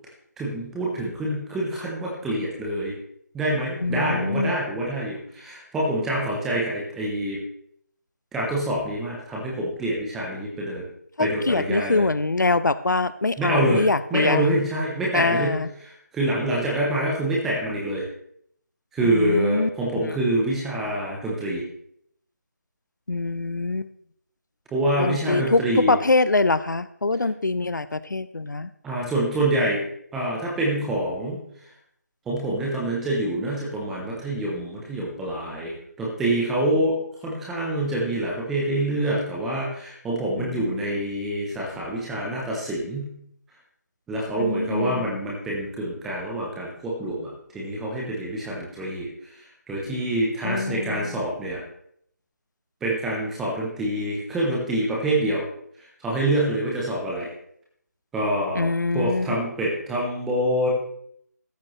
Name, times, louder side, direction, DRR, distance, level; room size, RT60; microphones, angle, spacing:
voice 1, 0.4-2.9 3.3-7.4 8.3-10.8 11.2-12.1 13.4-13.8 14.1-15.6 16.1-18.1 18.9-21.6 24.7-25.9 28.8-31.4 32.3-43.1 44.1-49.1 49.7-51.6 52.8-55.4 55.8-57.3 58.1-58.7 58.9-60.7, right 1 dB, ahead, -4 dB, 0.6 m, -26 dB
voice 2, 3.8-4.5 11.2-14.6 15.1-15.7 19.0-20.2 23.1-23.9 25.0-28.7 40.3-41.1 44.4-45.2 50.4-51.2 58.5-59.3, left 3 dB, 85° left, 15 dB, 0.7 m, -24 dB
13.5 x 8.7 x 3.1 m, 0.68 s
figure-of-eight pair, 170°, 10 cm